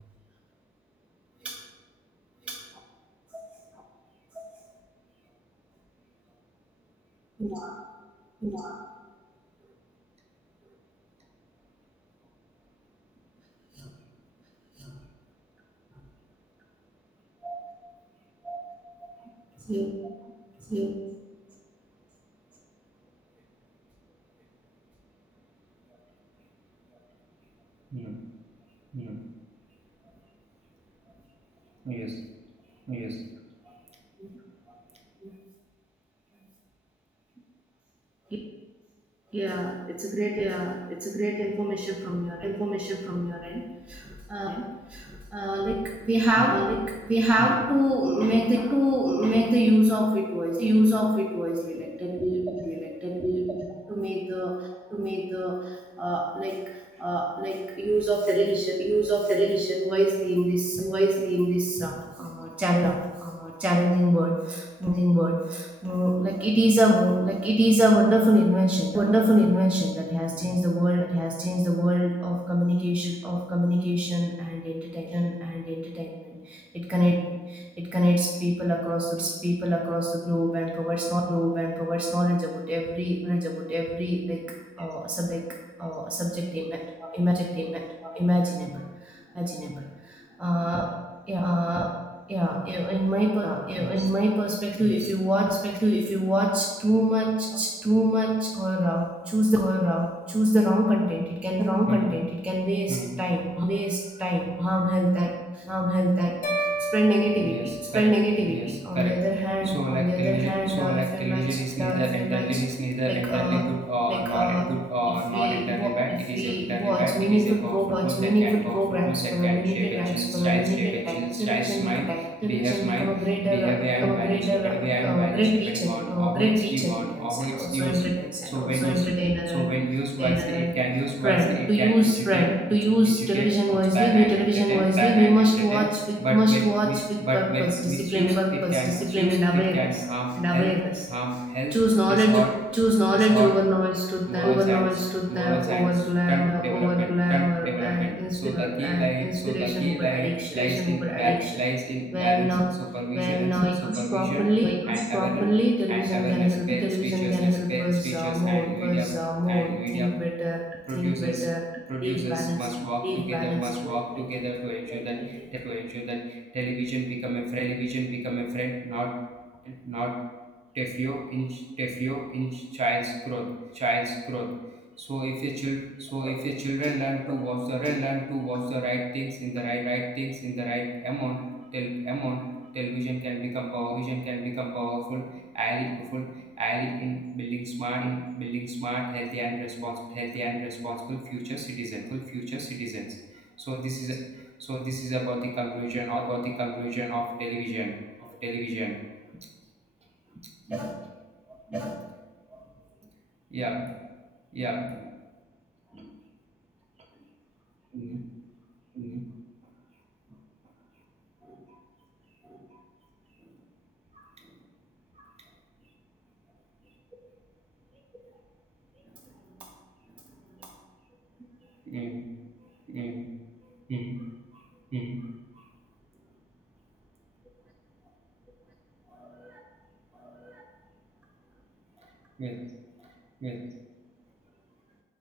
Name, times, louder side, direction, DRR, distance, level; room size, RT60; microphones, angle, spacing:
voice 1, 7.4-7.7 8.4-8.8 13.8-13.9 14.8-14.9 17.4-17.6 18.4-18.6 19.7-19.9 20.7-20.9 34.2-34.3 35.2-35.3 38.3-38.4 39.3-53.6 53.9-90.9 91.3-91.9 92.3-112.6 113.1-113.7 114.1-114.7 115.1-129.7 130.2-130.7 131.2-140.0 140.3-141.1 141.7-142.4 142.7-151.5 152.1-152.6 153.1-160.6 160.9-161.6 162.0-162.7 163.0-164.0 164.9-165.4 176.2-176.3 176.8-176.9 177.2-177.3 177.9-178.0 200.7-200.9 201.7-202.0 205.9-206.1 211.4-211.6 212.4-212.7 229.2-229.6 230.2-230.6, equal, 5° right, -2 dB, 0.5 m, -25 dB
voice 2, 31.8-32.2 32.9-33.2 46.4-46.6 47.4-47.6 51.7-51.8 62.2-62.3 70.3-70.5 93.7-94.1 94.7-95.1 101.9-102.1 102.9-103.2 107.4-108.1 108.4-109.1 109.6-128.0 128.5-129.1 129.5-132.8 133.0-135.9 136.2-140.7 141.1-141.7 142.1-142.5 143.1-143.5 144.3-154.5 154.9-155.5 155.9-159.1 159.4-160.1 160.9-161.5 161.9-169.1 169.6-170.1 170.7-173.5 173.7-174.5 175.0-181.5 181.7-182.5 182.7-193.1 193.3-197.9 198.2-199.0 203.5-203.9 204.5-204.9 207.9-208.2 208.9-209.2 211.7-211.8 212.7-212.8 221.9-222.2 222.9-223.3 223.9-224.2 224.9-225.2 232.4-232.6 233.4-233.6, right 2 dB, 30° right, 0 dB, 0.9 m, -30 dB
sound 1, 106.4-108.7, right 1 dB, 45° left, 1.1 m, -31 dB
4.1 x 3.1 x 4.2 m, 1.3 s
cardioid pair, 90°, 20 cm